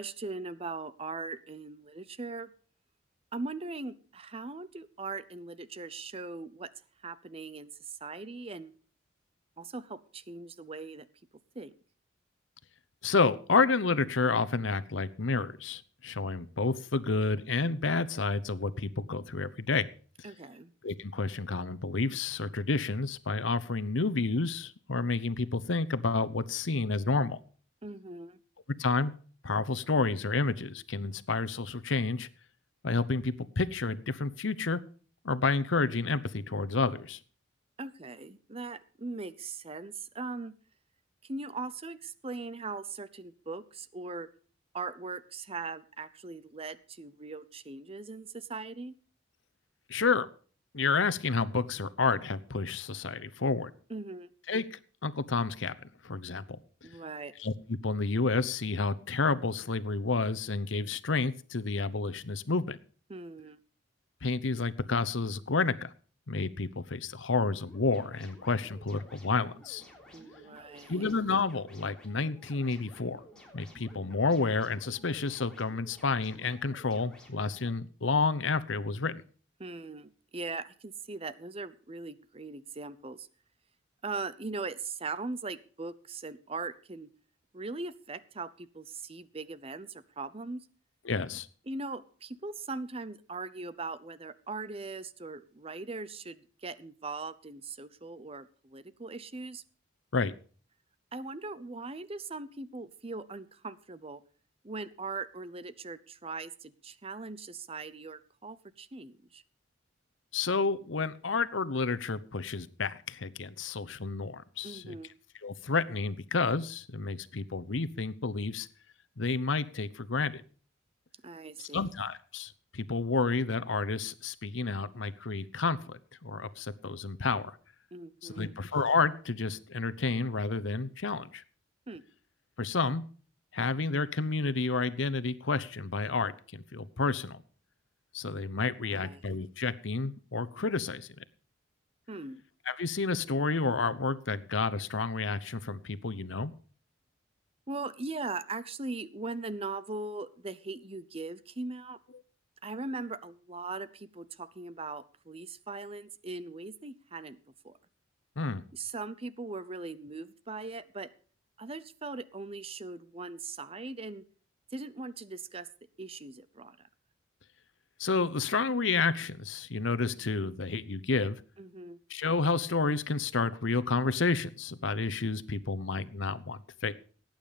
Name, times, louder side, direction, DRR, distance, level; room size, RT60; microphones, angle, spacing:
voice 1, 0.0-2.5 3.3-6.7 7.0-8.7 9.6-11.1 11.5-11.7 20.2-20.7 27.8-28.4 37.8-40.5 41.2-44.3 44.7-48.9 53.9-54.3 56.8-57.3 63.1-63.6 70.1-71.1 79.6-83.3 84.0-87.1 87.5-90.6 91.7-99.6 101.1-104.2 104.6-109.4 114.6-115.1 121.2-121.9 127.9-128.5 131.9-132.0 138.5-138.6 138.9-139.2 142.1-142.4 147.7-152.0 152.6-157.4 157.6-157.8 158.7-161.1 161.6-164.2 164.7-165.7 166.0-166.9 171.6-172.0, right 3 dB, 30° right, 16 dB, 0.8 m, -40 dB
voice 2, 13.0-19.9 20.8-27.4 28.8-29.1 29.4-32.3 32.8-34.8 35.2-37.2 49.9-50.3 50.7-53.7 54.5-55.7 56.0-56.6 57.4-62.8 64.2-65.9 66.3-69.8 70.9-73.2 73.5-79.2 91.0-91.5 100.1-100.3 110.3-115.0 115.4-118.7 119.2-120.4 121.6-127.5 128.2-131.4 132.6-133.0 133.5-137.4 138.1-141.1 142.7-146.5 158.4-158.6 168.0-171.4 172.1-176.9, left 4 dB, 85° left, 14 dB, 0.9 m, -30 dB
sound 1, 67.6-77.7, left 1 dB, 5° left, 3.6 m, -54 dB
17.5 x 9.0 x 5.1 m, 0.42 s
head